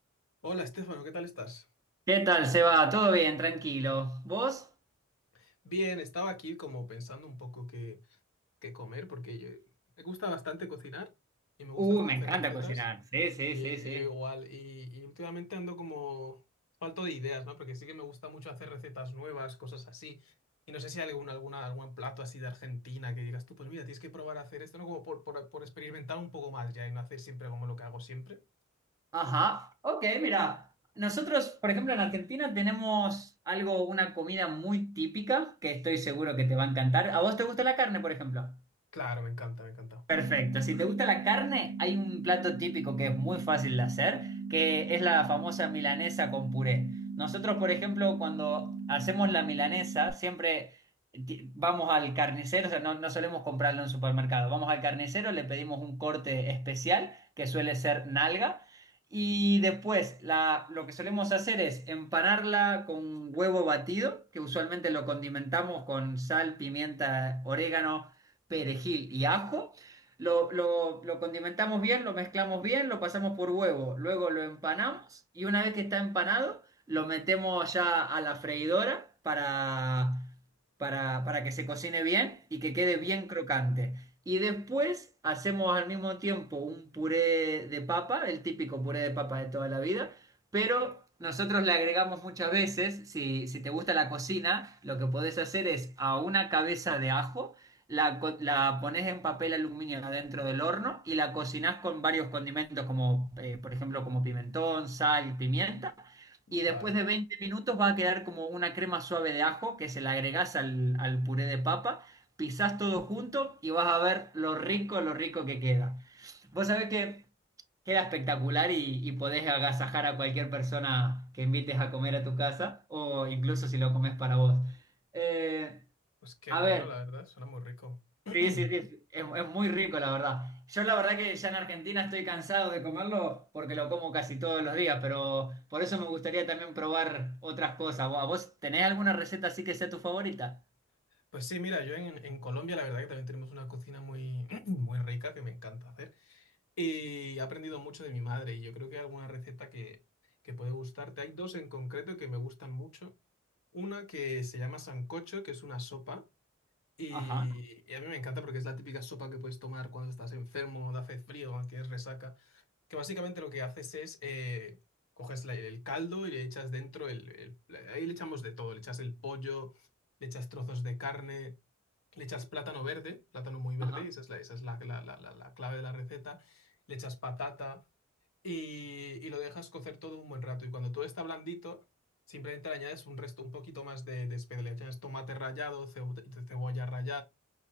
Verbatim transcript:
Hola, Estefano, ¿qué tal estás? ¿Qué tal, Seba? ¿Todo bien? Tranquilo. ¿Vos? Bien, estaba aquí como pensando un poco qué, qué comer, porque yo- me gusta bastante cocinar y me gusta Uh, como me hacer encanta recetas. cocinar. Sí, sí, Y sí, yo sí. igual, y, y últimamente ando como falto de ideas, ¿no? Porque sí que me gusta mucho hacer recetas nuevas, cosas así. Y no sé si hay algún, alguna, algún plato así de Argentina que digas tú, pues mira, tienes que probar a hacer esto, ¿no? Como por, por, por experimentar un poco más ya y no hacer siempre como lo que hago siempre. Ajá. Ok, mira. Nosotros, por ejemplo, en Argentina tenemos algo, una comida muy típica que estoy seguro que te va a encantar. ¿A vos te gusta la carne, por ejemplo? Claro, me encanta, me encanta. Perfecto. Si te gusta la carne, hay un plato típico que es muy fácil de hacer, que es la famosa milanesa con puré. Nosotros, por ejemplo, cuando hacemos la milanesa, siempre ti- vamos al carnicero, o sea, no, no solemos comprarlo en supermercado. Vamos al carnicero, le pedimos un corte especial, que suele ser nalga, y después la, lo que solemos hacer es empanarla con huevo batido, que usualmente lo condimentamos con sal, pimienta, orégano, perejil y ajo. Lo, lo- lo condimentamos bien, lo mezclamos bien, lo pasamos por huevo, luego lo empanamos y una vez que está empanado, lo metemos ya a la freidora para, para, para que se cocine bien y que quede bien crocante. Y después hacemos al mismo tiempo un puré de papa, el típico puré de papa de toda la vida, pero nosotros le agregamos muchas veces, si, si te gusta la cocina, lo que podés hacer es a una cabeza de ajo, la, co- la pones en papel aluminio adentro del horno y la cocinás con varios condimentos como, eh, por ejemplo, como pimentón, sal, pimienta. Y después de Vale. veinte minutos va a quedar como una crema suave de ajo que se la agregás al, al puré de papa, pisás todo junto y vas a ver lo rico, lo rico que queda. Vos sabés que queda espectacular y, y podés agasajar a cualquier persona que invites a comer a tu casa o incluso si lo comes para vos. Eh, Pues qué a bueno, ver. la verdad, suena muy rico. Sí, sí, sí, es, es muy rico, la verdad. Yo la verdad que ya en Argentina estoy cansado de comerlo porque lo como casi todos los días, pero por eso me gustaría también probar otras cosas. ¿Vos vos tenés alguna receta así que sea tu favorita? Pues sí, mira, yo en, en Colombia la verdad que también tenemos una cocina muy, muy rica que me encanta hacer. Y he aprendido mucho de mi madre y yo creo que hay alguna receta que, que puede gustarte. Hay dos en concreto que me gustan mucho. Una que se llama sancocho, que es una sopa. Ajá. Y, y a mí me encanta porque es la típica sopa que puedes tomar cuando estás enfermo, cuando hace frío, cuando tienes resaca. Que básicamente lo que haces es, eh, coges la- el caldo y le echas dentro el, el- ahí le echamos de todo, le echas el pollo, le echas trozos de carne, le echas plátano verde, plátano muy verde, y Ajá. esa es la, esa es la, la- la- la- la clave de la receta, le echas patata y, y lo dejas cocer todo un buen rato. Y cuando todo está blandito, simplemente le añades un resto, un poquito más de, de especia, le añades tomate rallado, cebo- cebolla rallada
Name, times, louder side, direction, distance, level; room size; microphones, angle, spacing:
voice 1, 0.4-1.6 5.3-8.0 8.6-9.6 10.0-11.1 11.6-12.8 13.5-16.4 16.8-20.3 20.7-28.4 38.9-40.0 82.9-83.1 106.5-107.0 126.2-128.0 128.3-128.7 141.3-150.0 150.4-153.1 153.7-156.2 157.0-162.6 162.9-164.8 165.2-169.8 170.2-171.6 172.1-177.8 178.4-181.8 182.3-187.2, left 2 dB, 80° left, 0.7 m, -39 dB
voice 2, 2.1-4.7 11.8-14.0 29.1-30.7 31.0-38.6 40.1-50.8 51.1-58.9 59.1-68.1 68.5-80.3 80.8-90.2 90.5-117.2 117.9-124.8 125.1-125.8 126.5-126.9 128.3-128.9 129.1-140.6 157.1-157.5 173.8-174.0, right 2 dB, 15° right, 0.3 m, -31 dB
sound 1, 40.1-50.1, right 4 dB, 80° right, 0.5 m, -38 dB
5.7 x 2.0 x 2.7 m
head